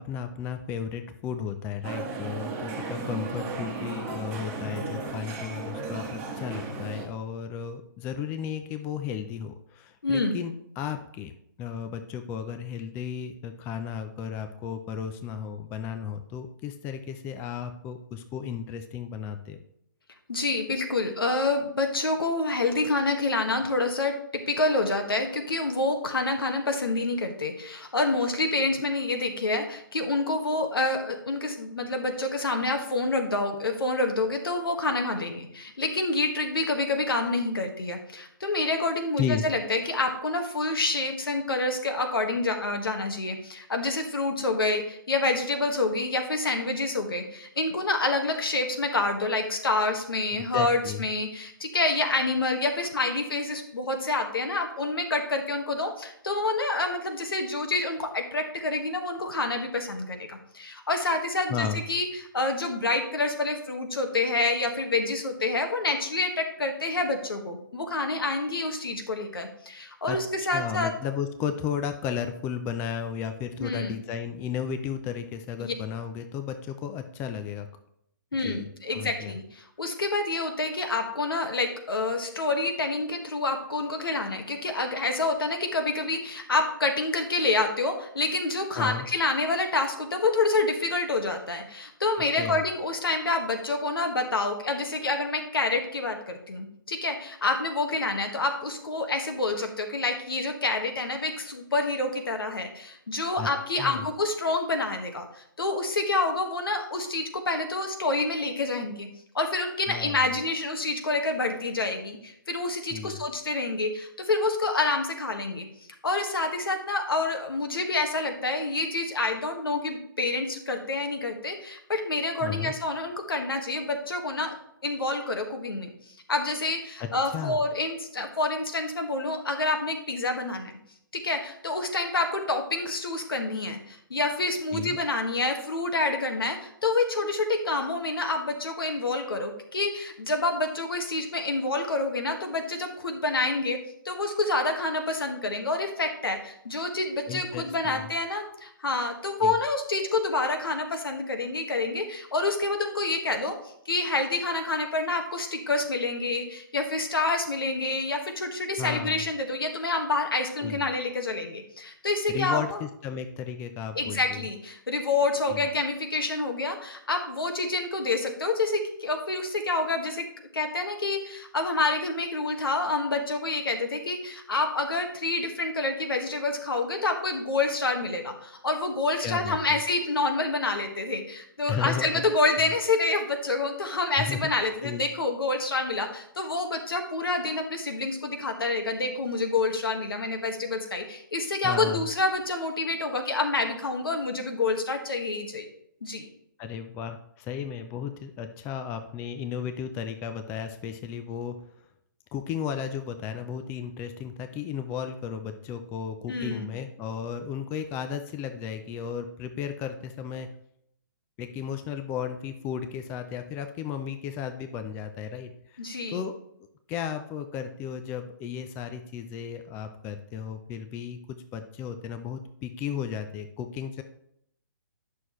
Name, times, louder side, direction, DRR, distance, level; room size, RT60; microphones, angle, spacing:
voice 1, 0.0-19.6 39.2-39.5 50.5-51.1 61.5-61.8 70.1-70.2 70.5-77.7 78.4-78.7 78.9-79.3 88.7-89.1 92.4-92.6 103.4-103.5 103.8-104.1 109.9-110.3 112.9-113.2 122.4-122.7 127.0-127.6 134.7-135.0 147.3-148.1 149.4-149.5 158.8-159.2 160.6-160.8 162.3-164.5 165.5-165.6 179.2-179.8 181.7-182.2 184.2-184.4 184.8-185.1 191.6-192.1 196.6-201.6 202.3-210.5 211.4-216.4 216.9-224.0, left 8 dB, 20° left, 7 dB, 0.5 m, -34 dB
sound 1, 1.8-7.1, right 3 dB, 20° right, 1.2 m, -35 dB
voice 2, 10.0-10.4 20.3-24.1 24.5-70.9 73.6-73.9 75.6-75.7 78.3-109.1 109.3-115.7 116.0-124.5 124.8-130.7 131.1-143.8 144.0-153.5 153.8-162.8 163.9-170.2 170.5-195.6 196.0-196.3 206.3-206.7 215.8-216.2, left 3 dB, 85° left, 5 dB, 1.5 m, -27 dB
9.5 x 6.3 x 3.1 m, 0.74 s
hypercardioid pair, 145°, 12 cm